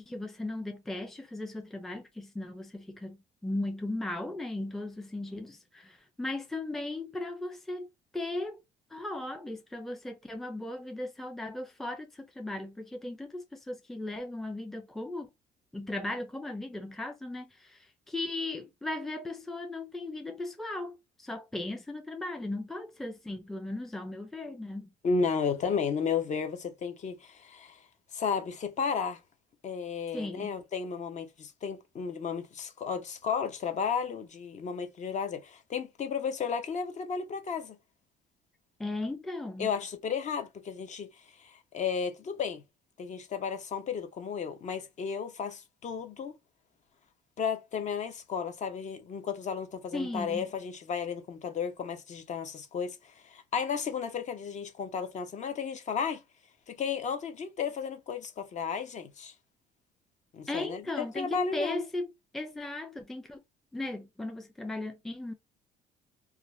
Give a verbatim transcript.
que você não deteste fazer seu trabalho, porque senão você fica muito mal, né, em todos os sentidos, mas também para você ter hobbies, para você ter uma boa vida saudável fora do seu trabalho, porque tem tantas pessoas que levam a vida como o trabalho, como a vida, no caso, né, que vai ver a pessoa não tem vida pessoal, só pensa no trabalho. Não pode ser assim, pelo menos ao meu ver, né? Não, eu também. No meu ver, você tem que, sabe, separar. É, né? Sim, Eu tenho meu momento de, tem, um de momento de esco- de escola, de trabalho, de momento de lazer. Tem, tem professor lá que leva o trabalho para casa. é Eu então. acho super errado, porque a gente, é, tudo bem, tem gente que trabalha só um período, como eu, mas eu faço tudo para terminar na escola, sabe? A gente- Enquanto os alunos estão fazendo Sim, tarefa, a gente vai ali no computador, começa a digitar nossas coisas. Aí na segunda-feira, que é dia de a gente contar no final de semana, tem gente que fala, ai, fiquei ontem o dia inteiro fazendo coisa de escola. Eu falei, ai, gente, isso é aí não é vida então, de tem que trabalho, ter não. esse exato, tem que, né, quando você trabalha em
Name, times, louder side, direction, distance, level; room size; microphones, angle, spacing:
voice 1, 0.0-7.9 8.1-8.6 8.9-15.3 15.7-17.8 18.1-24.9 30.1-30.6 38.8-39.8 49.9-50.5 60.5-63.4 63.7-65.3, left 2 dB, ahead, 0.5 m, -37 dB
voice 2, 25.0-27.8 28.1-29.2 29.6-37.8 39.6-41.1 41.4-42.6 43.0-46.4 47.4-56.2 56.7-59.3 60.3-61.8, left 6 dB, 45° left, 0.7 m, -33 dB
2.5 x 2.4 x 3.0 m
cardioid pair, 110°, 17 cm